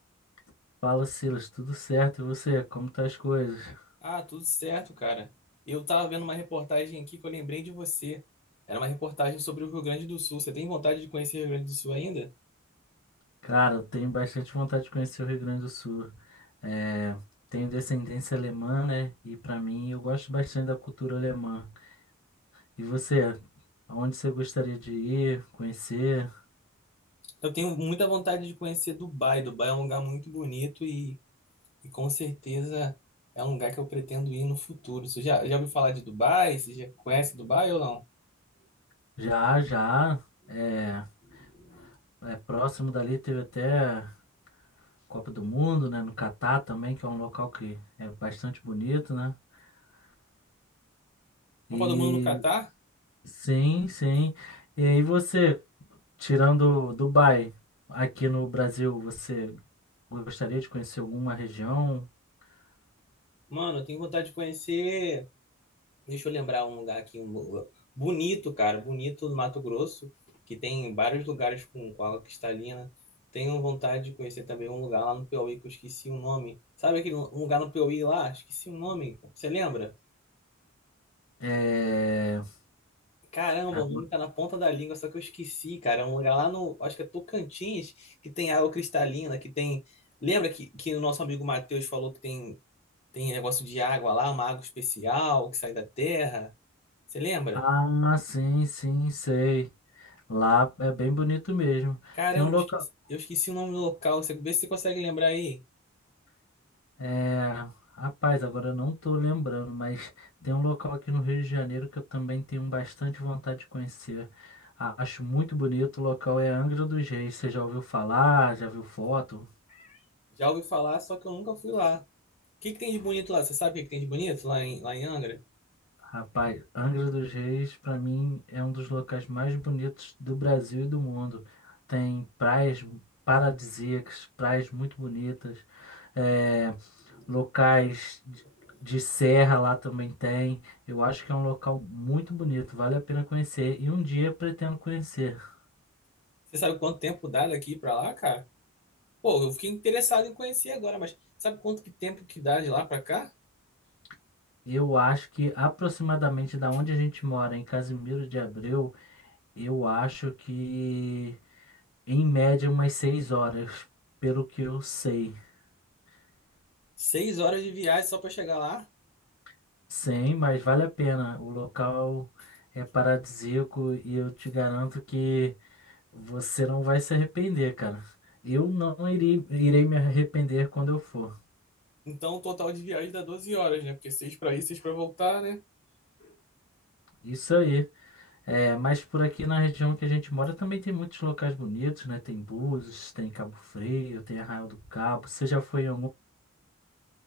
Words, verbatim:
Fala, Silas, tudo certo? E você, como tá as coisas? Ah, tudo certo, cara. Eu tava vendo uma reportagem aqui que eu lembrei de você. Era uma reportagem sobre o Rio Grande do Sul. Você tem vontade de conhecer o Rio Grande do Sul ainda? Cara, eu tenho bastante vontade de conhecer o Rio Grande do Sul. É, tenho descendência alemã, né? E pra mim, eu gosto bastante da cultura alemã. E você, aonde você gostaria de ir, conhecer? Eu tenho muita vontade de conhecer Dubai. Dubai é um lugar muito bonito e, e com certeza é um lugar que eu pretendo ir no futuro. Você já, já ouviu falar de Dubai? Você já conhece Dubai ou não? Já, já. É, é próximo dali, teve até Copa do Mundo, né? No Catar também, que é um local que é bastante bonito, né? Copa do Mundo no E Catar? sim, sim. E aí você, tirando Dubai, aqui no Brasil, você gostaria de conhecer alguma região? Mano, eu tenho vontade de conhecer. Deixa eu lembrar um lugar aqui, um lu- bonito, cara, bonito no Mato Grosso, que tem vários lugares com, com água cristalina. Tenho vontade de conhecer também um lugar lá no Piauí que eu esqueci o nome. Sabe aquele lu- um lugar no Piauí lá? Esqueci o nome. Você lembra? É... Caramba, o nome tá na ponta da língua, só que eu esqueci, cara. É um lugar lá no, acho que é Tocantins, que tem água cristalina, que tem. Lembra que, que o nosso amigo Matheus falou que tem, tem negócio de água lá, uma água especial que sai da terra? Você lembra? Ah, sim, sim, sei. Lá é bem bonito mesmo. Tem um Caramba, eu local. esqueci, eu esqueci o nome do local. Você vê se você consegue lembrar aí. É... Rapaz, agora eu não tô lembrando, mas tem um local aqui no Rio de Janeiro que eu também tenho bastante vontade de conhecer. Ah, acho muito bonito. O local é Angra dos Reis. Você já ouviu falar? Já viu foto? Já ouvi falar, só que eu nunca fui lá. O que que tem de bonito lá? Você sabe o que que tem de bonito lá em, lá em Angra? Rapaz, Angra dos Reis, pra mim, é um dos locais mais bonitos do Brasil e do mundo. Tem praias paradisíacas, praias muito bonitas, é, locais de de serra lá também tem. Eu acho que é um local muito bonito, vale a pena conhecer. E um dia pretendo conhecer. Você sabe quanto tempo dá daqui pra lá, cara? Pô, eu fiquei interessado em conhecer agora, mas sabe quanto que tempo que dá de lá pra cá? Eu acho que aproximadamente da onde a gente mora, em Casimiro de Abreu, eu acho que em média umas seis horas, pelo que eu sei. Seis horas de viagem só pra chegar lá? Sim, mas vale a pena. O local é paradisíaco e eu te garanto que você não vai se arrepender, cara. Eu não irei, irei me arrepender quando eu for. Então o total de viagem dá doze horas, né? Porque seis pra ir, seis pra voltar, né? Isso aí. É, mas por aqui na região que a gente mora também tem muitos locais bonitos, né? Tem Búzios, tem Cabo Frio, tem Arraial do Cabo. Você já foi em algum?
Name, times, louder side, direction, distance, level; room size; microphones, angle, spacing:
voice 1, 0.8-3.7 13.4-16.4 16.6-17.2 17.5-21.7 22.8-23.4 23.9-26.3 39.2-40.2 40.5-41.0 42.2-44.1 45.1-49.3 51.7-52.4 53.4-55.6 56.2-57.5 57.9-59.6 60.1-62.1 81.4-82.5 83.7-84.0 97.5-99.7 100.0-102.8 107.0-107.7 108.0-119.5 126.0-133.0 133.3-136.9 137.3-138.4 138.8-145.5 154.7-159.1 159.6-161.3 162.1-163.8 164.2-165.4 169.9-175.5 176.1-178.1 178.4-181.4 187.2-187.9 188.1-196.1, left 1 dB, 75° left, 0.8 m, -28 dB
voice 2, 4.0-5.3 5.7-8.2 8.7-12.3 27.4-31.1 31.9-32.9 33.4-38.0 41.5-41.9 51.7-52.7 63.5-65.2 66.1-67.7 68.0-70.0 70.5-72.9 73.3-76.5 76.8-79.9 83.3-89.8 90.2-92.6 93.1-96.5 97.1-97.6 102.2-102.6 103.1-105.6 119.7-120.0 120.4-122.0 122.6-125.4 137.2-137.3 146.5-148.4 149.2-151.1 151.4-153.3 167.0-168.9 182.1-185.6 186.2-186.3, left 2 dB, 30° left, 0.8 m, -30 dB
2.3 x 2.2 x 2.4 m
head